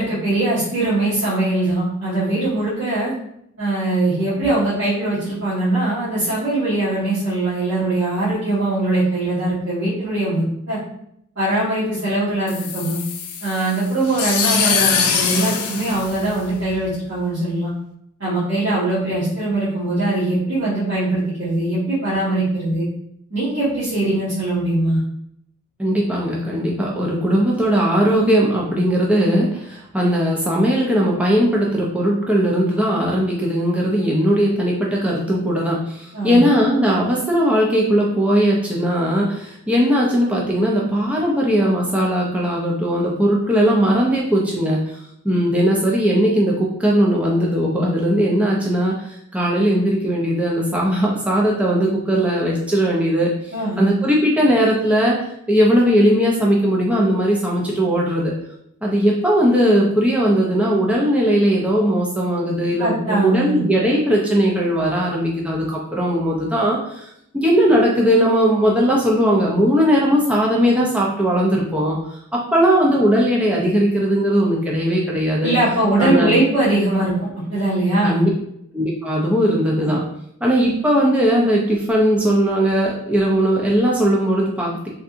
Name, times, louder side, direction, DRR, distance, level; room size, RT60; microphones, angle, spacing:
voice 1, 0.0-3.1 3.6-10.8 11.3-13.0 13.4-17.7 18.2-22.9 23.3-25.0 36.1-36.4 53.5-53.9 62.8-63.6 75.4-78.2 79.8-79.9, right 2 dB, 55° right, -13 dB, 1.3 m, -21 dB
sound 1, 12.5-16.8, left 6 dB, 85° left, 0.4 m, -23 dB
voice 2, 25.8-45.0 45.2-58.3 58.8-75.6 76.0-76.4 78.0-78.3 78.7-80.0 80.4-84.9, equal, 5° right, -3 dB, 0.4 m, -18 dB
3.5 x 2.7 x 2.5 m, 0.74 s
head